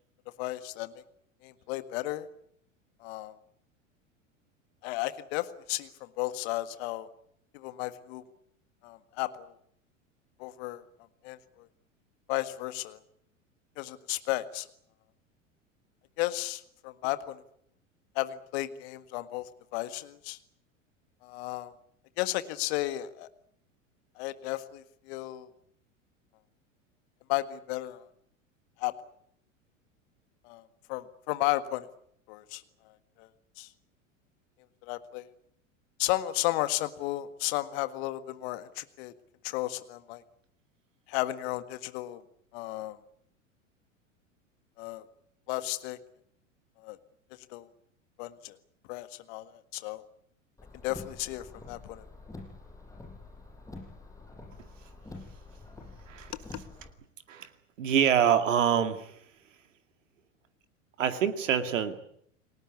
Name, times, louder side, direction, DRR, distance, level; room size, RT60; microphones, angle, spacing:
voice 1, 0.4-1.0 1.4-2.3 3.0-3.3 4.8-7.1 7.5-8.2 8.8-9.5 10.4-10.8 11.2-11.4 12.3-13.0 13.8-14.7 16.2-17.4 18.2-19.4 19.7-20.4 21.2-21.7 22.2-23.3 24.2-25.5 27.3-28.0 28.8-28.9 30.4-30.6 30.9-31.9 32.3-32.6 33.2-33.3 33.6-33.7 34.8-35.3 36.0-39.1 39.4-40.2 41.1-42.2 42.5-43.0 44.8-45.0 45.5-46.0 46.8-47.0 47.5-47.7 48.2-48.6 48.9-50.0 50.8-52.0, left 17 dB, 50° left, 11 dB, 1.8 m, -33 dB
Car, 50.6-56.9, left 2 dB, 10° left, 7.4 m, -47 dB
voice 2, 57.8-59.2 61.0-62.0, right 8 dB, 70° right, 9 dB, 2.3 m, -25 dB
29.5 x 19.5 x 8.5 m, 0.71 s
figure-of-eight pair, 85°, 40 cm